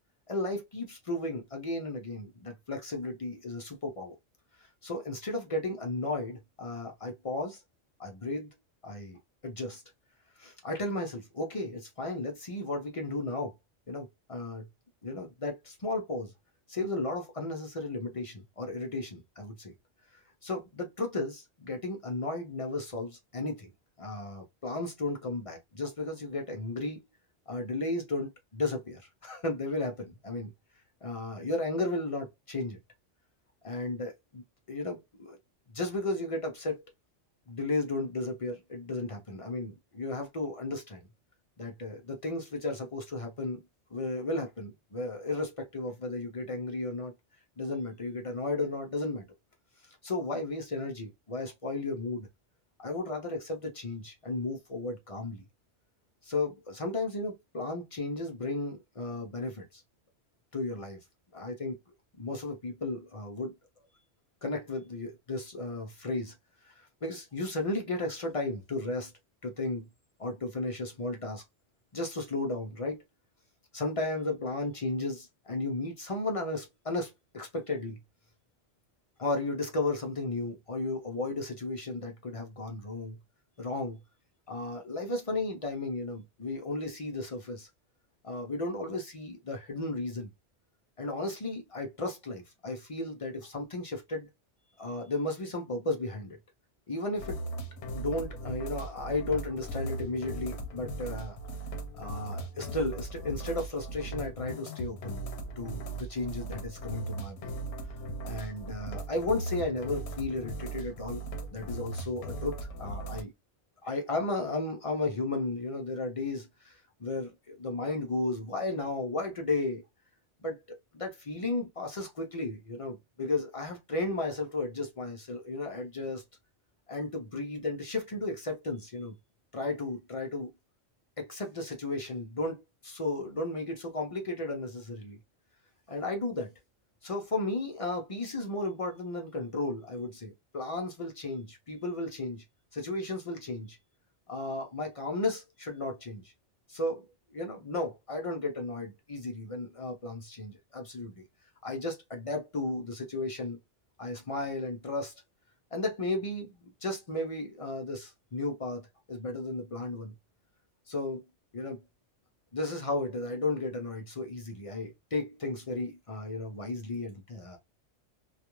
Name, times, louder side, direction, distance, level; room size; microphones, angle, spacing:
voice 1, 0.3-4.2 4.8-7.6 8.0-8.5 8.8-9.8 10.4-13.5 13.9-14.7 15.0-16.3 16.7-19.7 20.4-23.7 24.0-27.0 27.5-30.5 31.0-32.8 33.6-35.4 35.7-36.8 37.5-41.1 41.6-43.6 43.9-47.1 47.6-49.3 50.0-52.3 52.8-55.4 56.2-59.8 60.5-61.0 61.3-61.8 62.2-63.5 64.4-66.3 66.6-69.1 69.4-69.9 70.2-71.4 71.9-73.0 73.7-78.0 79.2-83.2 83.6-84.0 84.5-87.7 88.2-90.3 91.0-94.3 94.8-96.4 96.9-97.4 97.9-101.4 102.0-105.2 105.6-107.5 108.2-111.2 111.5-113.3 113.8-119.8 120.4-126.2 126.9-129.1 129.5-130.5 131.2-135.2 135.9-136.5 137.0-142.4 142.7-143.8 144.3-146.3 146.7-151.2 151.6-153.6 154.0-155.1 155.7-160.1 160.9-161.2 161.5-161.8 162.5-167.6, left 2 dB, 40° left, 0.5 m, -34 dB
sound 1, 97.2-113.2, right 2 dB, 80° left, 0.9 m, -38 dB
2.4 x 2.3 x 2.9 m
omnidirectional pair, 1.2 m